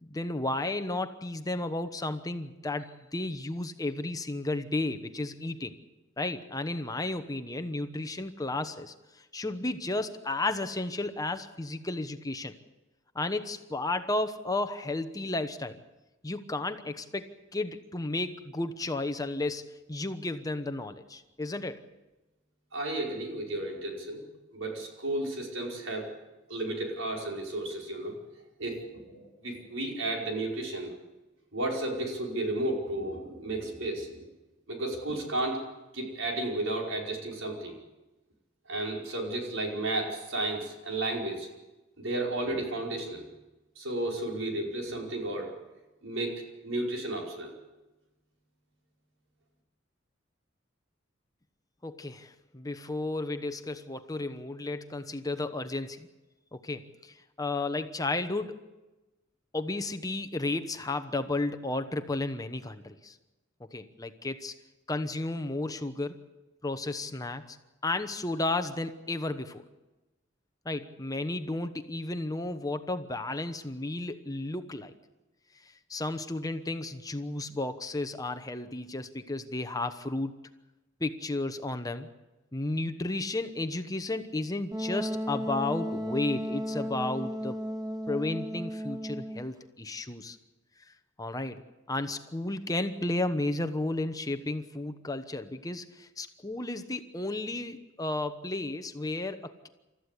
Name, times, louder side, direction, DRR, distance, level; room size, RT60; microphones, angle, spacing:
voice 1, 0.0-5.7 6.2-12.5 13.1-15.8 16.2-17.3 17.5-21.8 51.8-56.1 56.5-58.5 59.5-63.2 63.6-64.5 64.9-66.2 66.6-67.6 67.8-69.6 70.6-74.9 75.9-80.3 81.0-82.1 82.5-87.6 88.1-90.4 91.2-91.6 91.9-99.7, left 2 dB, 20° left, 9 dB, 1.0 m, -33 dB
voice 2, 22.7-24.3 24.5-26.1 26.5-28.2 28.6-28.8 29.1-30.9 31.5-34.3 34.7-35.6 35.9-37.8 38.7-41.5 42.0-43.2 43.8-45.5 46.0-47.5, right 2 dB, 85° right, 0 dB, 5.3 m, -33 dB
Wind instrument woodwind instrument, 84.7-89.5, equal, 20° right, 1.1 m, -34 dB
28.5 x 14.0 x 8.4 m, 1.1 s
head